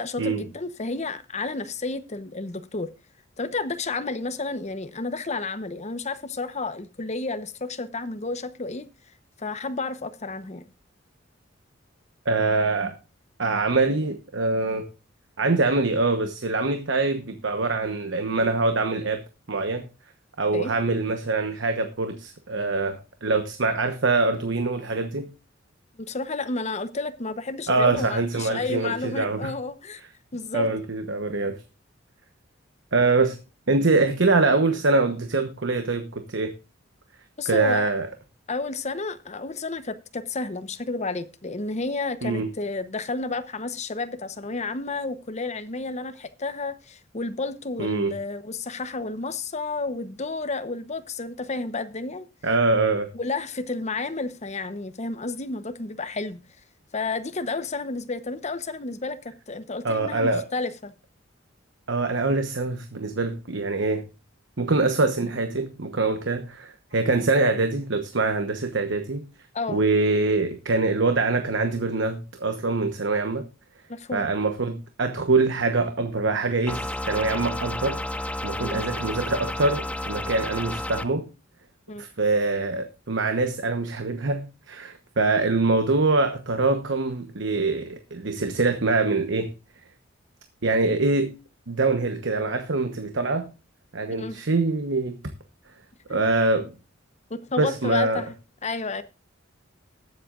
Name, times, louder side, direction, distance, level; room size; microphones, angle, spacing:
voice 1, 0.0-2.9 3.4-8.9 9.4-10.7 20.5-20.7 26.0-30.0 30.3-30.7 37.4-37.9 38.5-52.3 53.1-56.4 56.9-60.9 69.5-69.8 73.9-74.3 78.6-78.8 81.9-82.0 94.1-94.4 96.1-96.2 97.3-98.3 98.6-99.0, left 3 dB, 35° left, 0.9 m, -31 dB
voice 2, 12.2-12.9 13.4-14.8 15.4-19.2 19.5-19.9 20.4-25.3 27.7-29.5 30.5-31.6 32.9-33.4 33.7-36.5 37.4-38.1 42.2-42.5 47.8-48.1 52.4-53.1 59.8-60.4 61.9-64.1 64.6-69.3 69.7-73.4 74.1-78.0 78.4-81.3 82.0-89.5 90.6-91.3 91.7-93.5 93.9-95.2 96.1-96.7 97.6-98.2, right 3 dB, 70° right, 1.1 m, -24 dB
sound 1, 76.7-81.1, left 1 dB, 5° left, 0.5 m, -31 dB
20.0 x 7.9 x 2.5 m
head